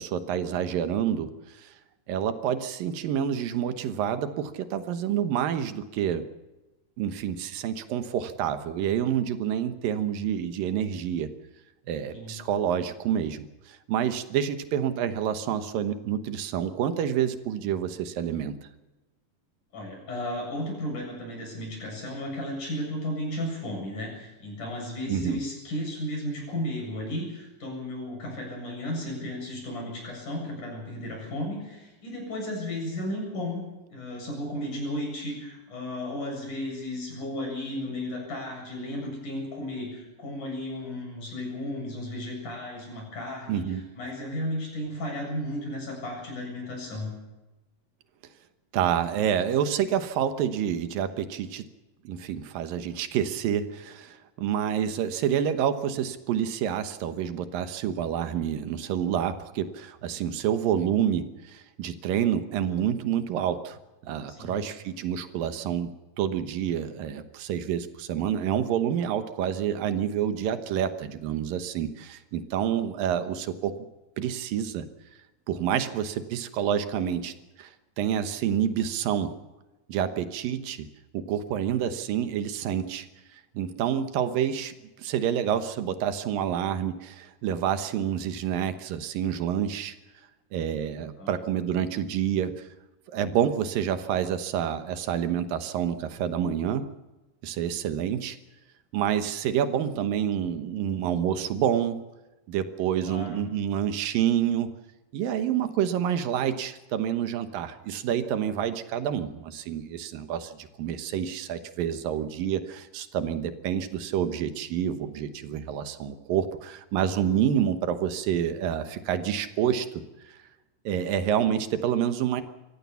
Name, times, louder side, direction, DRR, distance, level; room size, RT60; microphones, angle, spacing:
voice 1, 0.0-1.7 2.1-6.2 7.0-11.3 11.9-18.6 25.1-25.4 43.5-43.9 48.7-51.6 52.0-63.8 64.0-65.9 66.2-73.7 74.2-74.9 75.5-77.3 77.6-77.7 78.0-79.4 79.9-80.9 81.1-83.1 83.3-89.9 90.5-92.6 93.1-96.9 97.4-98.4 98.9-102.0 102.5-104.7 105.1-119.9 120.3-120.4 120.8-122.4, right 9 dB, 90° right, 10 dB, 3.0 m, -28 dB
voice 2, 19.7-33.6 33.9-47.1 64.3-64.6 91.2-91.3 103.0-103.5, left 1 dB, 65° left, 1 dB, 9.3 m, -34 dB
24.5 x 16.0 x 7.1 m, 1.1 s
omnidirectional pair, 3.9 m